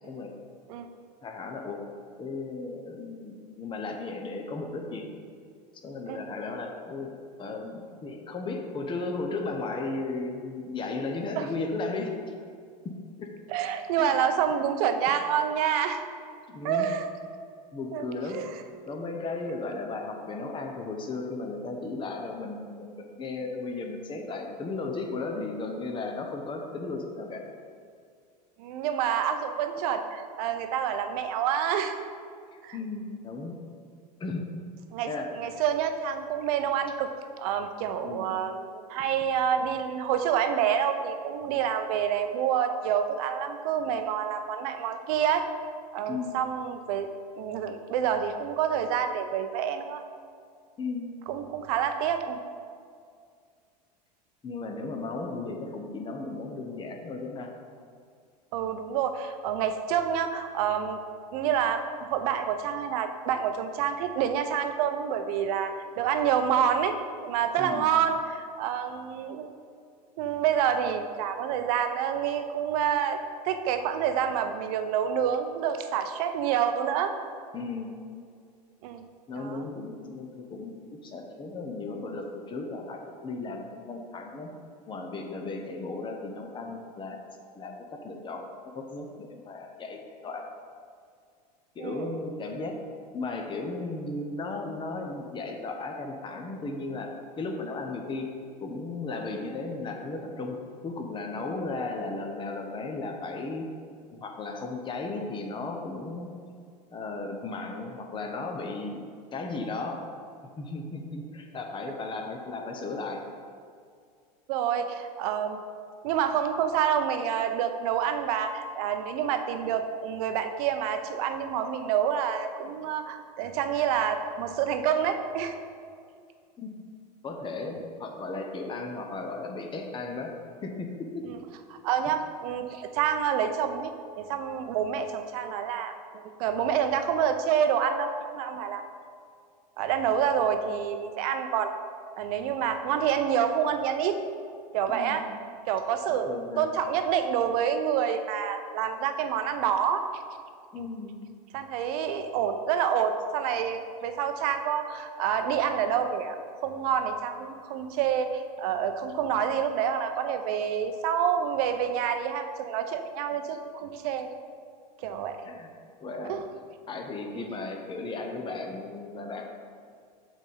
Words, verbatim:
Thú vị. Ừm. À há là ủa, thế, ừm, nhưng mà làm như vậy để có mục đích gì? Sao mình Ừm. lại hỏi đó là, ừm, ờ, thì không biết hồi trưa hồi trước bà ngoại dạy là như thế thì bây giờ cứ làm đi. Nhưng mà làm xong đúng chuẩn nha, ngon nha. Ừm, buồn cười lắm. Có mấy cái, gọi là, bài học về nấu ăn từ hồi xưa khi mà người ta chỉ lại rồi mình mình mình nghe xong bây giờ mình xét lại tính logic của nó thì gần như là nó không có tính logic nào cả. Ừm, nhưng mà áp dụng vẫn chuẩn, ờ, người ta gọi là mẹo á. Ừm, đúng. Ngày Thế à? ngày xưa nhá, Trang cũng mê nấu ăn cực, ờm, kiểu, Ừm. ờ, hay, ơ, đi hồi xưa bọn em bé đâu thì cũng đi làm về này, mua nhiều thức ăn lắm, cứ mày mò làm món này món kia ấy. Ờ, Ừm. xong về ừm, bây giờ thì không có thời gian để vầy vẽ nữa. Ừm. Cũng cũng khá là tiếc, ừm. Nhưng mà nếu mà nấu như vậy chắc cũng chỉ nấu những món đơn giản thôi, đúng hông? Ừ, đúng rồi. Ờ, ngày x trước nhá, ờm, như là hội bạn của Trang hay là bạn của chồng Trang thích đến nhà Trang ăn cơm bởi vì là được ăn nhiều món ấy, mà rất là Ừm. ngon. Ờm, ừm, bây giờ thì chả có thời gian nữa, nghĩ cũng, a, thích cái khoảng thời gian mà mình được nấu nướng, cũng được xả stress nhiều nữa. Ừm. Ừm, Nấu đó. nướng cũng cũng cũng cũng giúp xả stress rất là nhiều á. Hồi đợt hồi trước là Hải đi làm cũng căng thẳng lắm, ngoài việc là về chạy bộ ra thì nấu ăn là là cái cách lựa chọn nó tốt nhất để mà giải tỏa. Kiểu, Ừm. cảm giác mà, kiểu, nó nó giải tỏa căng thẳng, tuy nhiên là cái lúc mà nấu ăn nhiều khi cũng là vì như thế nên là hông có tập trung, cuối cùng là nấu ra là lần nào lần đấy là phải hoặc là không cháy thì nó cũng, ờ, mặn, hoặc là nó bị cái gì đó là phải phải là phải là phải sửa lại. Rồi, ờ, nhưng mà không không sao đâu, mình, ờ, được nấu ăn và, à, nếu như mà tìm được, ừm, người bạn kia mà chịu ăn những món mình nấu là cũng, ơ, ờ, Trang nghĩ là một sự thành công đấy. Ừm, có thể hoặc, gọi là, chịu ăn hoặc là, gọi là, bị ép ăn đó. Ừm, ờ, nhá, ừm, Trang, ơ, lấy chồng ấy, thế xong bố mẹ chồng Trang nói là ờ, bố mẹ chồng Trang không bao giờ chê đồ ăn đâu, lúc nào cũng bảo là "Ờ, đã nấu ra rồi thì mình sẽ ăn, còn, ờ, nếu như mà ngon thì ăn nhiều, không ngon thì ăn ít." Kiểu vậy á, Ừm, kiểu, có dễ sự thương tôn ha. trọng nhất định đối với người mà làm ra cái món ăn đó. Ừm, Trang thấy ổn, rất là ổn. Sau này về sau Trang có, ờ, đi ăn ở đâu kể cả không ngon thì Trang cũng không chê, ờ, ờ, không không nói gì lúc đấy, hoặc là có thể về sau về về nhà thì hai vợ chồng nói chuyện với nhau thôi chứ cũng không chê, kiểu vậy. Vậy à? Hải thì khi mà, kiểu, đi ăn với bạn là bạn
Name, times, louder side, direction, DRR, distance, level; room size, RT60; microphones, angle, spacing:
voice 1, 1.2-1.8 2.2-5.0 5.8-7.1 7.4-12.1 13.2-13.3 14.0-14.2 16.5-16.9 17.7-18.4 18.9-27.4 32.5-33.6 34.2-34.4 35.0-35.3 38.0-38.3 46.1-46.4 50.8-51.1 54.4-57.5 67.6-67.9 77.5-77.9 79.3-84.5 84.9-87.2 87.6-90.5 91.7-92.8 93.1-98.3 98.6-100.6 100.8-103.7 104.1-106.3 106.9-109.0 109.3-110.0 110.6-113.2 126.6-126.7 127.2-130.3 130.6-130.9 131.1-131.2 144.9-145.2 146.1-146.7 150.7-151.2 165.4-165.7 166.0-169.5, left 3 dB, 25° left, 2 dB, 0.9 m, -35 dB
voice 2, 13.5-16.0 16.6-17.1 17.9-18.5 28.6-32.0 32.6-32.8 34.9-37.1 37.4-45.5 45.9-47.1 47.4-50.0 51.3-52.4 58.5-61.0 61.3-66.9 67.2-69.5 70.2-73.2 73.4-77.1 78.8-79.0 79.4-79.7 91.8-92.1 114.5-115.6 116.0-125.5 131.3-131.4 131.7-133.9 134.2-138.8 139.8-141.7 142.1-144.2 144.7-145.2 145.7-150.0 150.8-150.9 151.5-156.4 156.6-164.3 165.0-165.4 166.2-166.4 167.3-167.5, right 8 dB, 60° right, 8 dB, 0.7 m, -28 dB
7.3 x 3.6 x 5.5 m, 2.2 s
hypercardioid pair, 95°, 21 cm